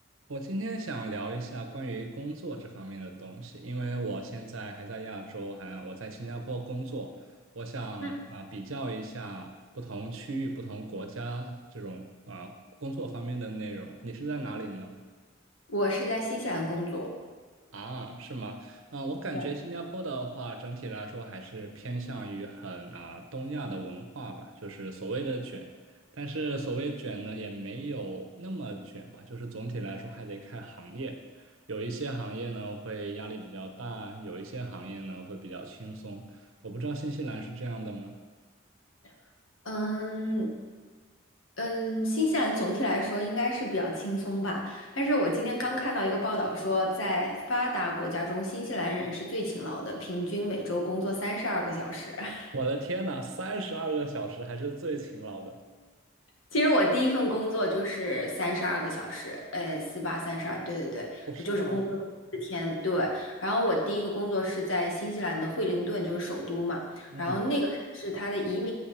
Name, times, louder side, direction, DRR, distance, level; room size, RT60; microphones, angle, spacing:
voice 1, 0.3-7.1 7.5-12.5 12.8-14.9 17.7-25.7 26.1-38.2 52.5-55.6 61.3-61.9 67.1-67.4, right 2 dB, 85° right, 5 dB, 1.0 m, -36 dB
voice 2, 15.7-17.1 19.3-19.5 39.6-40.5 41.6-52.5 56.5-62.0 62.3-68.7, left 1 dB, 80° left, 0 dB, 1.7 m, -30 dB
8.5 x 7.9 x 3.4 m, 1.4 s
head